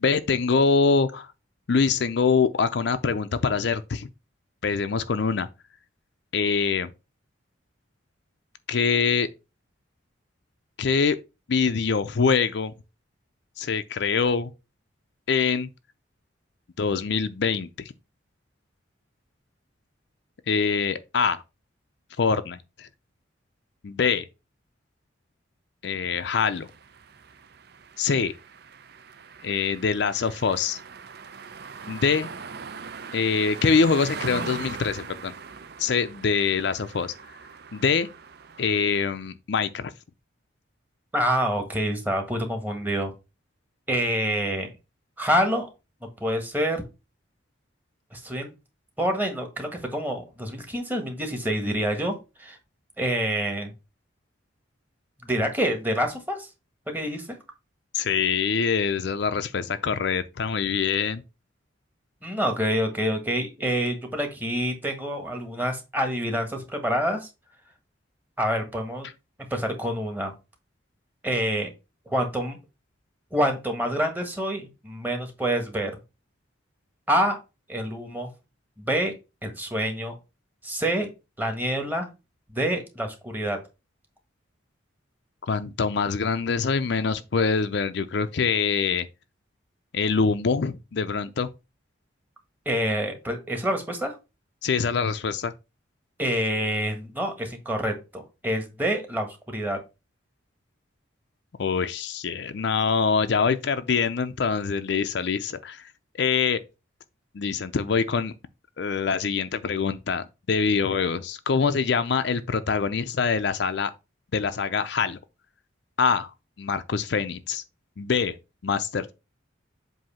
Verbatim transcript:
Ve, tengo, Luis, tengo acá una pregunta para hacerte. Empecemos con una. Eh, ¿qué, qué videojuego se creó en dos mil veinte? Eh, A. Fortnite. B. eh, Halo. C. eh, The Last of Us. D. eh, ¿qué videojuego se creó en dos mil trece? Perdón. C. The Last of Us. D. eh, Minecraft. Ah, ok, estaba un poquito confundido. Eh, Halo, no puede ser. Estoy en Fortnite, no, creo que fue como dos mil quince, dos mil dieciséis, diría yo. Eh, ¿Dirá que de Last of Us? ¿Fue que dijiste? Sí, esa es la respuesta correcta. Muy bien. No, ok, ok, ok. Eh, yo por aquí tengo algunas adivinanzas preparadas. A ver, podemos empezar con una. Eh, cuanto, cuanto más grande soy, menos puedes ver. A, el humo. B, el sueño. C, la niebla. D, la oscuridad. Cuanto más grande soy, menos puedes ver. Yo creo que el humo, de pronto. Eh, re- ¿esa es la respuesta? Sí, esa es la respuesta. Eh, no, es incorrecto. Es D, la oscuridad. Uy, shit, no, ya voy perdiendo entonces, listo, listo. Eh, listo, entonces voy con la siguiente pregunta de videojuegos. ¿Cómo se llama el protagonista de la sala de la saga Halo? A. Marcus Phoenix. B. Master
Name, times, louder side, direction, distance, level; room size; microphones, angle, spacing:
voice 1, 0.0-1.3 1.7-4.1 4.6-5.5 6.3-6.9 8.7-9.3 10.8-11.2 11.5-12.7 13.6-14.5 15.3-15.7 16.8-17.9 20.5-21.4 22.2-22.9 23.8-24.3 25.8-26.7 28.0-28.3 29.4-30.8 31.9-32.3 33.1-35.3 35.8-37.1 37.7-38.1 38.6-39.9 57.9-61.2 85.4-89.1 89.9-91.5 94.6-95.5 101.6-106.6 107.3-108.3 108.8-113.9 114.3-115.2 116.0-116.3 116.6-117.6 118.0-118.4 118.6-119.1, left 5 dB, 60° left, 0.5 m, -24 dB
sound 1, 26.2-39.2, right 5 dB, 55° right, 0.6 m, -41 dB
voice 2, 41.1-43.1 43.9-44.7 45.2-45.7 46.2-46.8 48.1-48.5 49.0-52.1 52.4-52.6 53.0-53.7 55.2-56.5 56.9-57.4 62.2-67.3 68.4-69.1 69.5-70.3 71.2-71.7 72.1-72.6 73.3-75.9 77.1-77.4 77.7-78.3 78.8-79.1 79.4-80.1 80.6-81.1 81.4-82.1 82.5-83.6 92.6-94.2 96.2-99.8, equal, 10° right, 1.4 m, -27 dB
7.7 x 2.7 x 5.5 m
head